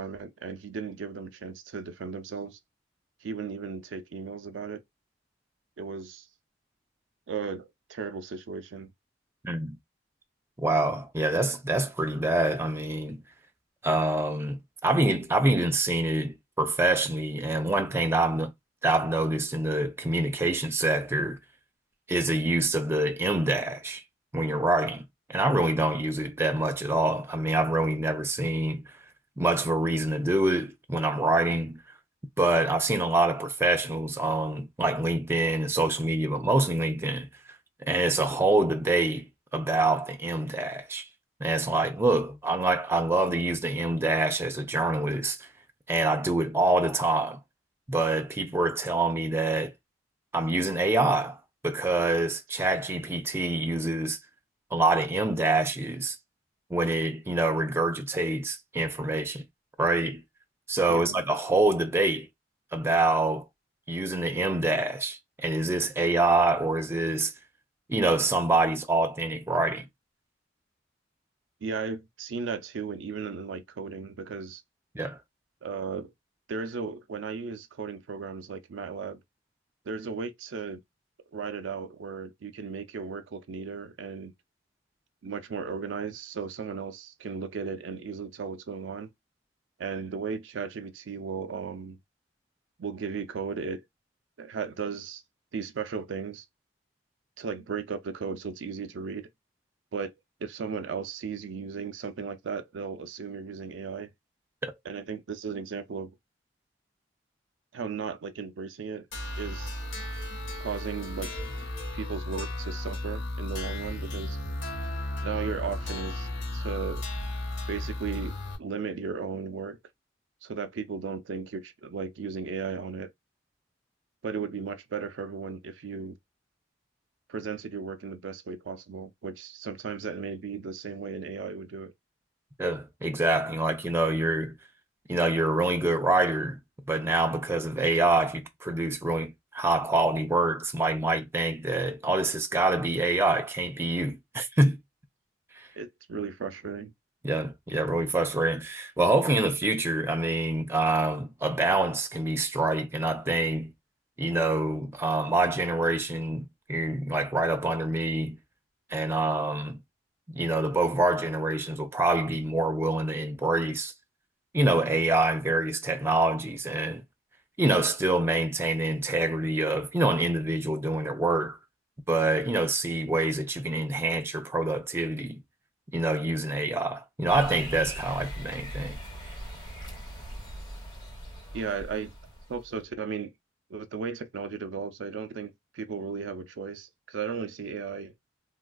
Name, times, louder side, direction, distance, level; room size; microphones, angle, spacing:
voice 1, 0.0-2.6 3.2-4.8 5.8-6.3 7.3-8.9 60.9-61.1 71.6-74.6 75.6-76.1 76.5-79.2 79.9-80.8 81.3-84.3 85.2-89.1 89.8-92.0 92.8-93.8 94.4-95.2 95.5-96.4 97.4-99.3 99.9-100.1 100.4-104.1 104.9-106.2 107.7-109.1 109.4-109.8 110.6-111.5 111.9-114.4 115.2-117.1 117.7-119.8 120.4-123.1 124.2-126.2 127.3-131.9 145.8-146.9 181.5-182.1 182.5-183.3 183.7-188.1, right 5 dB, 80° right, 0.4 m, -35 dB
voice 2, 9.4-9.8 10.6-13.2 13.8-18.5 18.8-21.4 22.1-24.0 24.3-25.0 25.3-28.8 29.4-31.8 32.4-37.3 37.8-39.3 39.5-41.1 41.4-45.5 45.9-47.4 47.9-49.7 50.3-51.4 51.6-54.2 54.7-56.2 56.7-59.4 59.8-60.2 60.7-62.3 62.7-63.4 63.9-67.3 67.9-69.9 74.9-75.2 104.6-104.7 132.6-134.6 135.1-136.6 136.9-144.8 145.6-145.7 147.2-153.7 154.2-158.4 158.9-159.8 160.3-163.9 164.5-167.0 167.6-171.6 172.1-175.4 175.9-179.0, right 2 dB, 15° right, 0.3 m, -26 dB
sound 1, 109.1-118.6, left 1 dB, 90° left, 1.2 m, -34 dB
sound 2, 177.3-182.8, equal, 25° left, 1.2 m, -40 dB
3.5 x 2.3 x 2.2 m
head